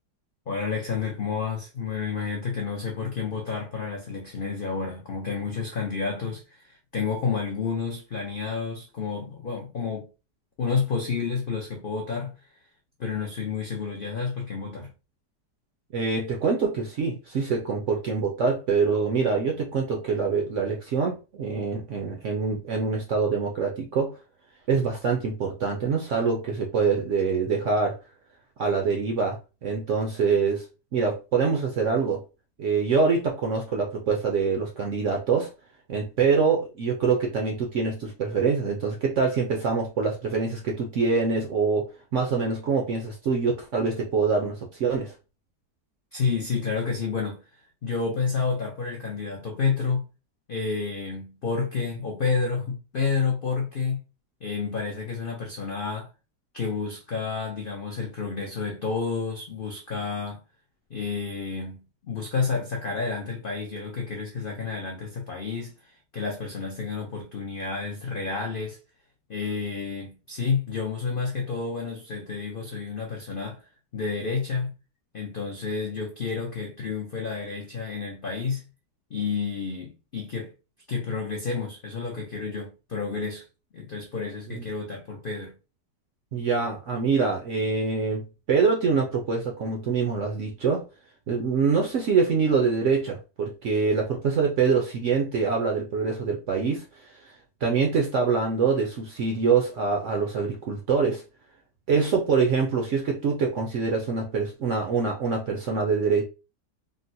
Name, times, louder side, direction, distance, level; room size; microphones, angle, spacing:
voice 1, 0.5-10.1 10.6-12.5 13.0-14.9 46.1-47.4 47.8-50.1 50.5-54.0 54.4-56.1 56.5-60.4 60.9-68.8 69.3-74.7 75.1-78.6 79.1-80.5 80.9-83.5 83.7-85.6, left 5 dB, 75° left, 0.5 m, -30 dB
voice 2, 15.9-24.1 24.7-28.0 28.6-30.6 30.9-32.2 32.6-35.5 35.9-41.9 42.1-45.1 84.5-84.6 86.3-90.8 91.3-97.2 97.6-101.2 101.9-106.2, right 5 dB, 65° right, 0.7 m, -25 dB
3.7 x 2.1 x 2.6 m
omnidirectional pair, 1.8 m